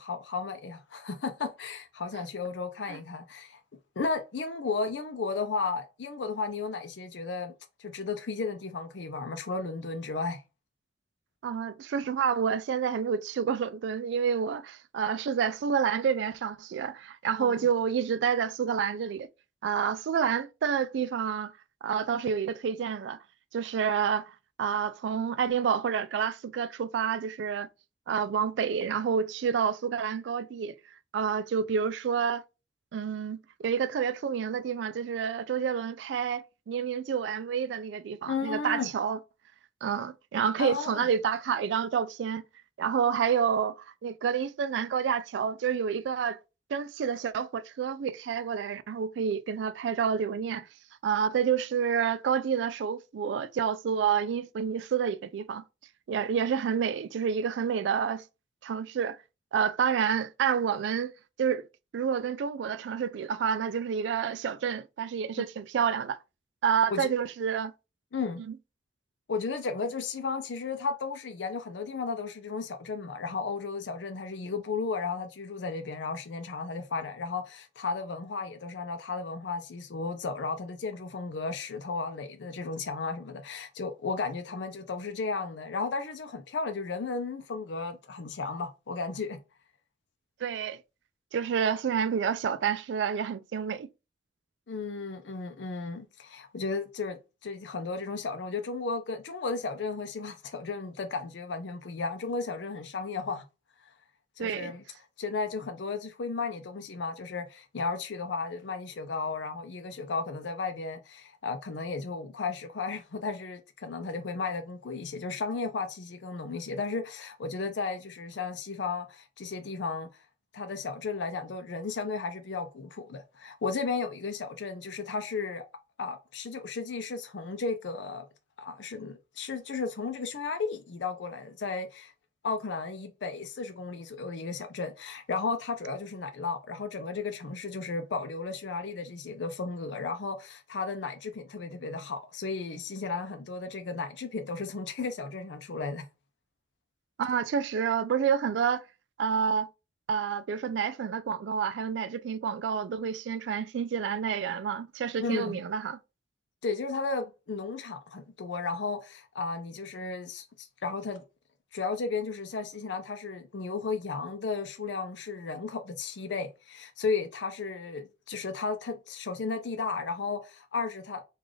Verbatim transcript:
好好美呀，好想去欧洲看一看。那英国，英国的话，英国的话，你有哪些觉得就值得推荐的地方可以玩吗？除了伦敦之外？啊，说实话，我现在还没有去过伦敦，因为我呃是在苏格兰这边上学，然后嗯就一直待在苏格兰这里。啊、苏格兰的地方呃倒是有一个推荐的，就是啊、从爱丁堡或者格拉斯哥出发，就是呃往北，然后去到苏格兰高地。呃就比如说嗯有一个特别出名的地方，就是周杰伦拍《明明就》M V 的那个地方，那个大嗯，桥。嗯，然后可以从那里哦，打卡一张照片，然后还有那格林芬兰高架桥，就是有一个蒸汽的小火车会开过来，然后可以跟它拍照留念。啊、再就是高地的首府叫做因弗尼斯的一个地方，也也是很美，就是一个很美的城市。呃，当然按我们就是如果跟中国的城市比的话，那就是一个小镇，但是也是挺漂亮的。啊、再我觉就是嗯。嗯。我觉得整个就是西方，其实它都是一样，就很多地方它都是这种小镇嘛。然后欧洲的小镇，它是一个部落，然后它居住在这边，然后时间长了它就发展，然后它的文化也都是按照它的文化习俗走，然后它的建筑风格，石头啊、垒的这种墙啊什么的，就我感觉他们就都是这样的。然后但是就很漂亮，就人文风格很强吧，我感觉。对，就是虽然比较小，但是也很精美。嗯嗯嗯，我觉得就是这很多这种小镇，我觉得中国跟中国的小镇和西方的小镇的感觉完全不一样。中国的小镇很商业化，就是对，现在就很多就会卖你东西嘛，就是你要是去的话，就卖你雪糕，然后一个雪糕可能在外边啊、可能也就五块十块，然后但是可能它就会卖的更贵一些，就是商业化气息更浓一些。但是我觉得在就是像西方这些地方。它的小镇来讲，都人相对还是比较古朴的。我这边有一个小镇，就是它是啊，十九世纪是从这个啊是是就是从这个匈牙利移到过来的，在奥克兰以北四十公里左右的一个小镇。然后它主要就是奶酪，然后整个这个城市就是保留了匈牙利的这些个风格，然后它的奶制品特别特别的好，所以新西兰很多的这个奶制品都是从这个小镇上出来的。啊，确实啊不是有很多呃呃，比如说奶粉的广告啊，还有奶制品广告都会宣传新西兰奶源嘛，确实挺有嗯。名的哈。对，就是它的农场很多，然后啊、你就是，然后它主要这边就是像新西兰，它是牛和羊的数量是人口的七倍，所以它是就是它它首先它地大，然后二是它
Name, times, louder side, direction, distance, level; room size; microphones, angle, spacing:
voice 1, 0.0-3.6 4.0-7.5 7.8-10.4 17.4-17.7 38.3-38.9 40.6-41.1 65.3-65.4 66.9-67.1 68.1-68.4 69.3-89.4 94.7-103.4 104.4-104.8 105.2-120.1 120.5-125.6 126.0-128.2 128.6-132.1 132.4-146.1 155.2-155.6 156.6-161.2 161.7-171.2, left 4 dB, 80° left, 0.5 m, -34 dB
voice 2, 11.4-19.3 19.6-21.5 21.8-23.2 23.5-27.7 28.1-30.7 31.1-32.4 32.9-39.2 39.8-42.4 42.8-43.7 44.0-46.4 46.7-50.7 51.0-55.6 56.1-58.2 58.6-59.2 59.5-61.1 61.4-61.6 61.9-66.2 66.6-67.7 90.4-90.8 91.3-93.9 104.4-104.7 147.2-148.8 149.2-149.7 150.1-156.0, right 7 dB, 80° right, 0.3 m, -29 dB
3.7 x 2.4 x 3.2 m
head